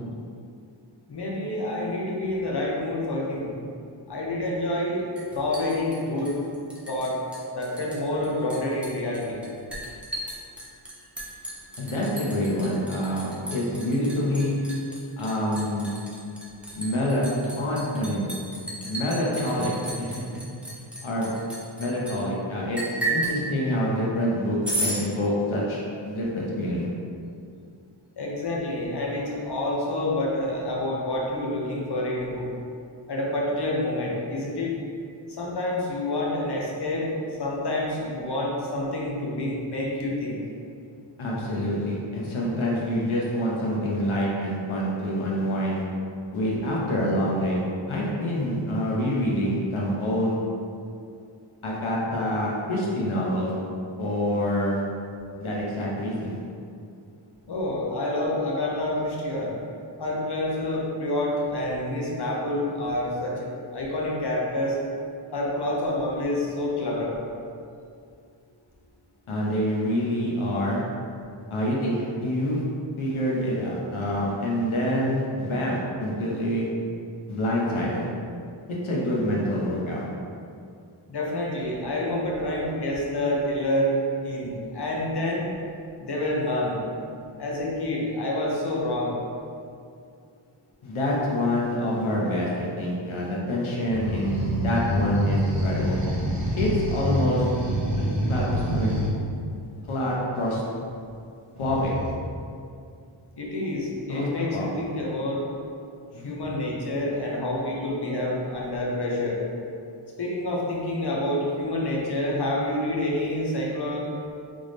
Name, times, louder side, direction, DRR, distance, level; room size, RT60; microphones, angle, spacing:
voice 1, 1.1-3.6 4.1-6.4 6.9-7.2 7.5-9.4 28.2-32.5 33.1-34.7 35.3-40.4 57.5-59.5 60.0-64.8 65.3-67.1 81.1-85.5 86.0-86.8 87.4-89.2 103.4-105.4 106.2-109.4 110.2-114.1, left 1 dB, 55° left, -3 dB, 1.0 m, -28 dB
Liquid, 5.2-7.1 7.3-8.0 8.2-22.1 22.7-23.4 24.6-25.0, right 2 dB, ahead, 0.9 m, -33 dB
voice 2, 11.8-14.6 15.2-15.9 16.8-17.2 17.6-18.3 18.9-20.4 21.0-21.3 21.8-22.8 23.1-26.9 41.2-45.8 46.3-47.6 47.9-50.4 51.6-53.5 54.0-54.8 55.4-56.4 69.3-70.8 71.5-72.6 73.0-76.7 77.3-78.1 78.7-80.1 90.8-96.0 96.6-97.5 98.3-99.0 99.9-100.6 101.6-101.9 104.1-104.7 106.1-106.3, equal, 85° left, -4 dB, 0.9 m, -26 dB
sound 1, 93.9-99.1 101.6-102.1, equal, 40° right, 1.1 m, -27 dB
3.7 x 3.6 x 3.4 m, 2.4 s
wide cardioid pair, 80°, 48 cm